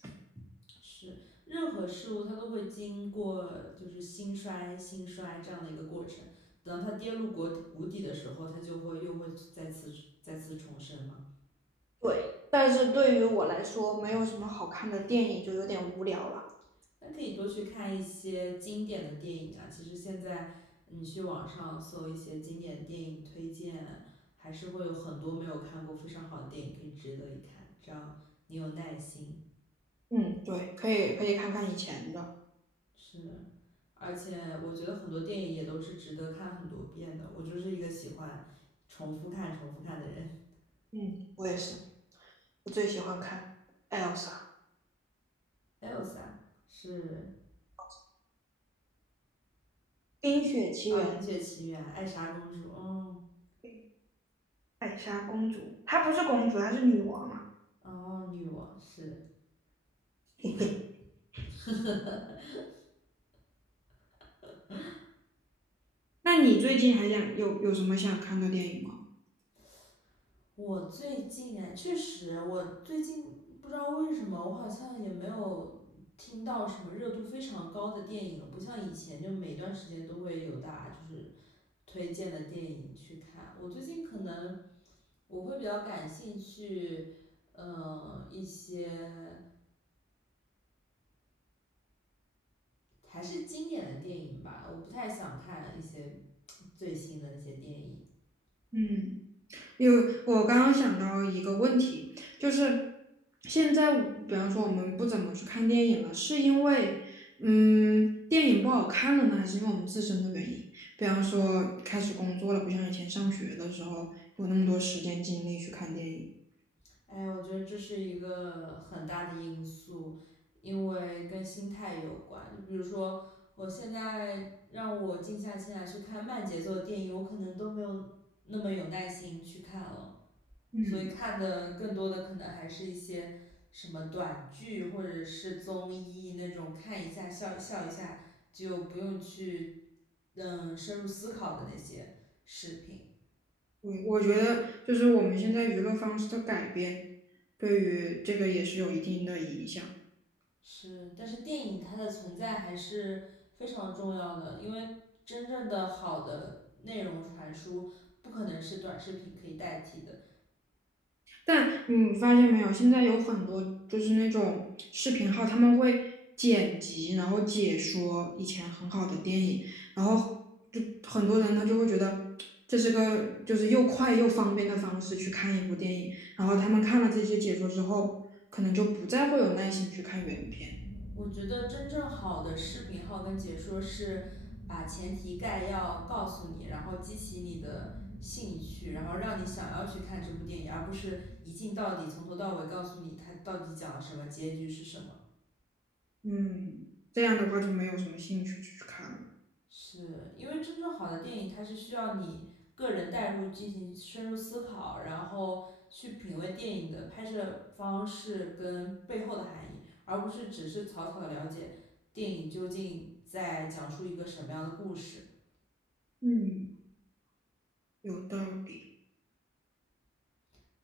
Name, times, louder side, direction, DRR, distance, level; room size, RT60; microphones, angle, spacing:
voice 1, 0.8-11.2 17.0-28.1 28.5-29.4 32.9-33.5 34.0-38.6 38.9-40.3 45.8-46.3 46.7-47.3 50.9-53.2 57.8-59.2 61.5-62.8 64.4-65.0 69.6-69.9 70.6-81.5 81.9-84.6 85.3-87.2 87.5-89.4 93.0-96.2 96.6-98.0 117.1-120.3 120.6-128.0 128.4-130.1 130.8-139.7 140.3-142.1 142.5-143.0 150.6-154.9 155.3-160.3 181.1-187.9 188.2-195.1 199.7-202.4 202.8-211.9 212.1-215.2, equal, 35° left, -4 dB, 0.7 m, -40 dB
voice 2, 12.5-16.4 30.1-32.3 40.9-41.8 42.7-43.4 43.9-44.4 50.2-51.2 53.6-53.8 54.8-57.4 60.4-60.7 61.3-61.5 66.2-69.0 98.7-99.2 99.5-102.8 103.4-114.1 114.4-116.2 130.7-131.0 143.8-147.0 147.6-149.9 161.3-164.6 164.9-166.1 166.4-170.3 170.7-172.2 172.7-178.1 178.5-180.7 196.2-196.8 197.2-198.5 198.9-199.2 216.2-216.7 218.0-218.8, right 1 dB, 15° right, 0 dB, 0.3 m, -28 dB
sound 1, 180.2-191.3, equal, 75° left, 0.6 m, -44 dB
2.4 x 2.1 x 2.7 m, 0.76 s
head